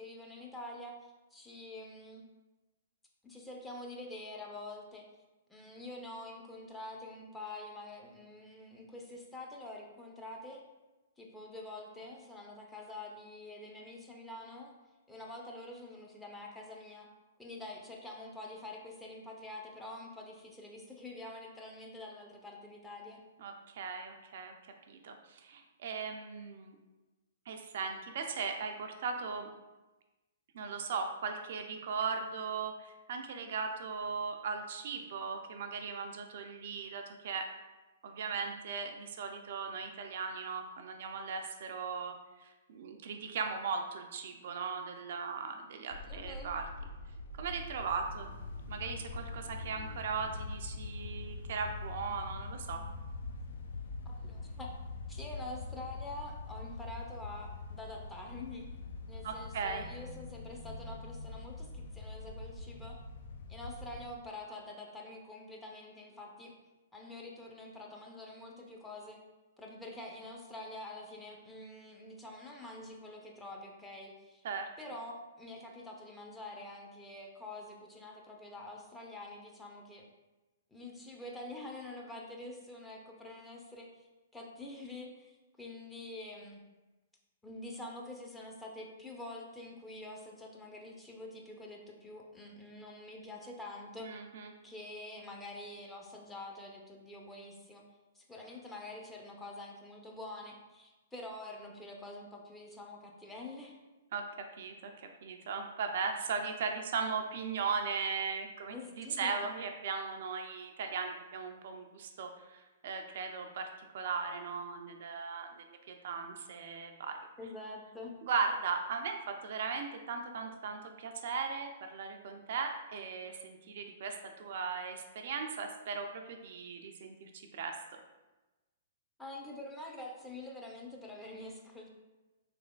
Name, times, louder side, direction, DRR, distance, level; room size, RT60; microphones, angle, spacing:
voice 1, 0.0-2.3 3.2-5.1 5.5-10.6 11.2-14.7 15.1-17.1 17.4-23.2 46.1-46.5 54.0-54.7 55.1-58.7 59.1-63.0 63.5-66.5 66.9-69.2 69.6-74.5 74.8-80.1 80.7-84.0 84.3-86.6 87.4-94.1 94.6-97.8 98.1-103.8 108.7-109.4 117.4-118.2 129.2-131.9, left 2 dB, 10° left, -1 dB, 0.6 m, -46 dB
voice 2, 23.4-24.5 24.9-26.8 27.5-29.5 30.5-37.5 38.0-42.1 42.4-46.6 47.4-48.3 48.7-52.8 59.2-59.8 74.4-74.7 94.0-94.5 104.1-117.2 118.3-127.8, right 5 dB, 60° right, 4 dB, 0.3 m, -38 dB
sound 1, 45.9-64.1, left 3 dB, 60° left, 0.4 m, -44 dB
3.6 x 3.3 x 2.2 m, 1.1 s
hypercardioid pair, 120°, 0 cm